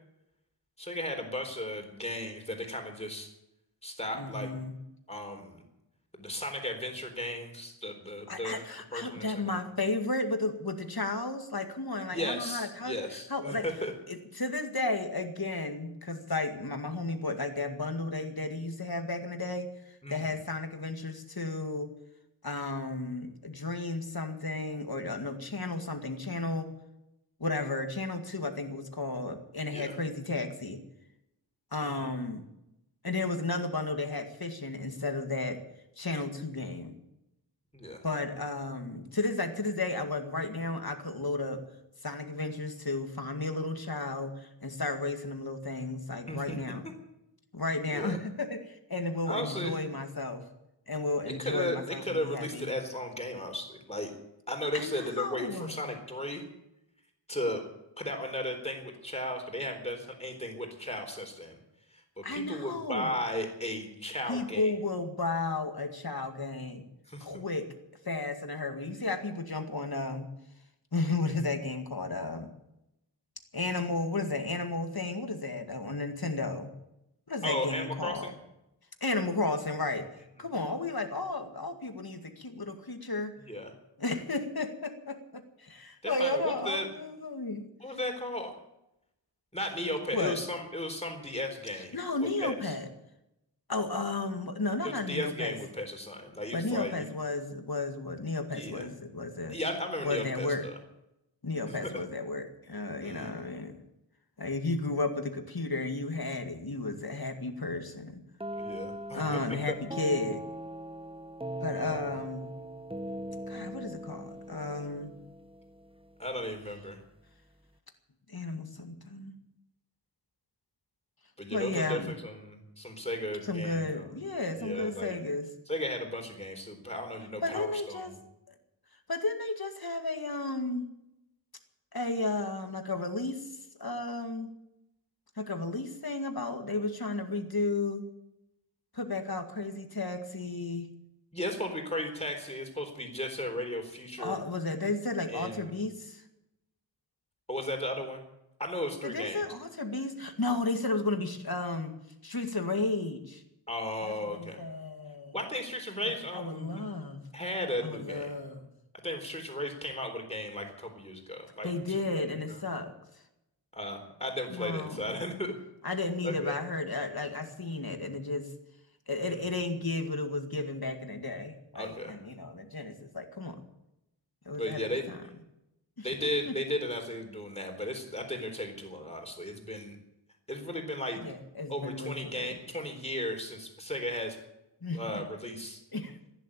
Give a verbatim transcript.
Sega had a bunch of games that they kind of just stopped, like um, the Sonic Adventure games, the the I I the, the first I one and that second. my favorite with the with the Childs, like, come on, like, I don't know how Yes, how yes. how like, it to this day, again, 'cause, like, my my homie bought, like, that bundle that that he used to have back in the day that had Mhm. Sonic Adventures two, um, Dream something, or no no, Channel something, Channel whatever, Channel two, I think it was called, and it had Yeah. Crazy Taxi. Mhm. Um, and there was another bundle that had fishing instead of that Channel two game. Yeah. But, um, to this like, to this day, I like, right now, I could load up Sonic Adventures two, find me a little child, and start racing them little things, like, right now. Right now, Yeah. and will Honestly enjoy myself, and will They enjoy coulda they myself and coulda be released it happy. as its own game, honestly. Like, I know they I said that they're waiting for know! Sonic three to put out another thing with the Childs, but they haven't done s anything with the Childs since then. But I people would know! buy a Child People game. will bow a Child game quick, fast, in a hurry. You see how people jump on, um, what is that game called? Um, Animal what is that Animal thing? What is that, uh, on Nintendo? What is that Oh, game Animal Crossing? called? Animal Crossing, right. Come on, we like, all all people need is a cute little creature. Yeah. That's Like, I like what's that don't what was that called? Not Neopet, it was What? some it was some DS game No, with pets. Neopet. Oh, um, no, no, It was a not DS game with Neopets. pets or something, like, But it's like Neopets you was was what Neopets Yeah. was was it Yeah, I I remember was that Neopets, word. though. Neopets was that word. Uh, you know what I Mhm. mean? Like, if you grew up with a computer and you had it, you was a happy person. Yeah. Um, a happy kid. But, um, God, what is it called? Um I don't even remember. Animal something. But, yeah, But, those are yeah. definitely some some Sega Some games, good um, yeah, some yeah, good like, Segas. Sega had a bunch of games too, but I don't know if you know But didn't Power they just Stone. but didn't they just have a, um, a, um, like, a release, um, like, a release thing about they was trying to redo put back out Crazy Taxi Yeah, it's supposed to be Crazy Taxi, it's supposed to be Jet Set Radio Future, Uh, was it they said, like, Altered and Beast? Or was that the other one? I know it was Did three they say games. Altered Beast? No, they said it was gonna be sh um, Streets of Rage. That's what Oh, they okay. Well, I said. think Streets of Rage, Which I would um, love. had I a new would game. love. I think Streets of Rage came out with a game, like, a couple years ago, They like, two, three did, years and it ago. sucked. Uh, I never played it, so I No. didn't I didn't either, but I heard, uh, like, I seen it, and it just it it it ain't give what it was giving back in the day, like, Okay. and, you know, the Genesis, like, come on. It was But, ahead yeah, of its they time. they did they did announce they was doing that, but it's I think they're taking too long, honestly. It's been it's really been, like, Yeah, it's over been way twenty too game long. twenty years since Sega has, uh, released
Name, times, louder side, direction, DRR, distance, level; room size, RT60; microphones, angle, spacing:
voice 1, 0.8-3.3 3.8-4.5 5.1-5.6 6.2-8.6 8.9-9.6 12.1-13.9 20.0-20.3 29.7-29.9 31.8-31.9 37.7-38.0 46.3-46.6 47.9-48.2 49.3-49.8 51.2-54.1 54.5-56.4 57.3-57.6 58.0-61.6 62.2-64.7 67.1-67.3 77.4-78.3 83.5-83.7 86.0-86.9 87.8-88.6 89.5-92.7 94.8-97.1 98.5-98.9 99.5-100.8 101.7-102.0 103.0-103.5 108.6-109.4 111.7-112.0 116.2-117.0 121.4-124.1 124.5-125.2 125.7-128.1 141.3-144.4 145.3-145.7 147.5-148.2 148.6-149.4 153.7-154.6 155.3-156.9 157.3-158.3 159.0-161.7 162.1-162.6 163.7-165.5 166.2-166.5 169.3-169.5 171.7-172.2 174.6-175.0 176.0-180.0 180.5-181.2 181.7-184.4 184.9-185.8, left 1 dB, 15° left, 4 dB, 4.0 m, -35 dB
voice 2, 4.1-4.7 8.3-13.0 13.3-13.6 14.1-19.7 20.1-21.9 22.4-26.7 27.4-30.8 31.7-32.5 33.0-35.6 36.0-36.9 38.0-41.6 42.0-46.8 47.5-50.5 50.9-52.7 54.7-55.9 62.2-63.2 64.3-66.8 67.2-67.7 68.1-70.3 70.9-72.5 73.5-76.7 77.3-78.3 79.0-80.1 80.4-83.3 84.0-87.7 90.1-90.4 91.9-92.9 93.7-95.6 96.5-99.6 100.0-100.6 101.4-103.8 104.4-108.2 109.1-110.4 111.6-112.5 113.5-115.1 118.3-119.3 121.5-122.1 123.4-125.5 127.4-128.1 128.5-128.6 129.1-130.9 131.9-133.5 133.8-134.5 135.4-138.0 138.9-140.9 144.2-146.2 149.0-151.9 152.2-153.4 154.0-155.4 156.0-157.3 157.8-158.7 161.6-162.9 164.5-165.2 165.8-168.5 169.1-173.6 174.5-175.2 176.0-176.1 176.5-176.6 181.2-182.5 184.8-185.2 185.9-186.2, left 3 dB, 55° left, 6 dB, 2.2 m, -33 dB
sound 1, 108.4-116.1, right 1 dB, 10° right, 1.0 m, -40 dB
15.5 x 10.5 x 8.5 m, 0.85 s
wide cardioid pair, 50°, 44 cm